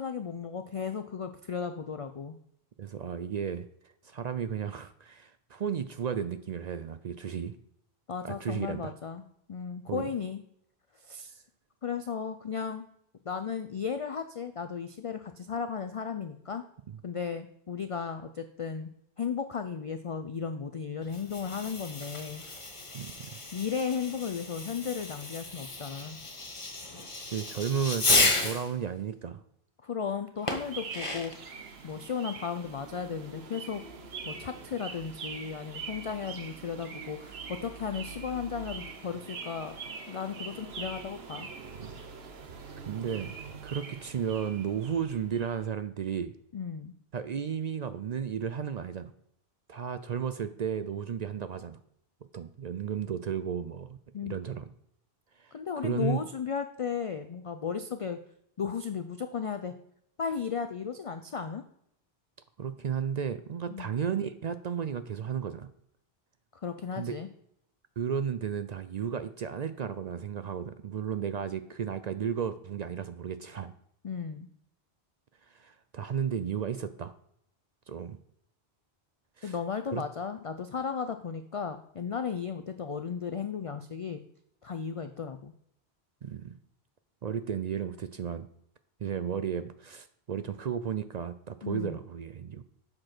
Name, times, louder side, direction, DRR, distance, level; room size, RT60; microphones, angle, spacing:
voice 1, 0.0-2.4 8.1-10.4 10.9-11.4 11.8-12.8 13.3-16.6 17.0-18.9 19.2-22.4 23.5-26.2 29.8-33.8 34.3-39.8 40.1-41.5 46.5-46.9 54.1-54.3 55.5-58.2 58.6-59.7 60.2-61.6 63.7-63.9 66.5-67.3 74.0-74.5 79.4-84.2 84.6-85.5 91.6-92.0, left 6 dB, 55° left, 8 dB, 0.4 m, -35 dB
voice 2, 2.8-3.7 4.0-7.6 8.2-8.9 9.9-10.1 16.9-17.0 22.9-23.4 27.2-29.4 41.8-41.9 42.8-43.3 43.6-46.3 47.1-49.1 49.7-51.8 52.3-54.7 55.4-55.5 55.8-56.2 62.6-65.7 67.0-67.1 68.0-73.7 75.5-77.1 77.9-78.2 79.4-79.5 79.9-80.0 86.2-86.5 87.2-88.5 89.0-92.6, right 7 dB, 55° right, 11 dB, 0.5 m, -34 dB
Fireworks, 21.0-28.7 30.5-31.5, left 2 dB, 30° left, 1.1 m, -32 dB
sound 1, 30.5-45.7, right 5 dB, 70° right, 1.1 m, -43 dB
7.6 x 4.4 x 6.0 m, 0.72 s
omnidirectional pair, 1.1 m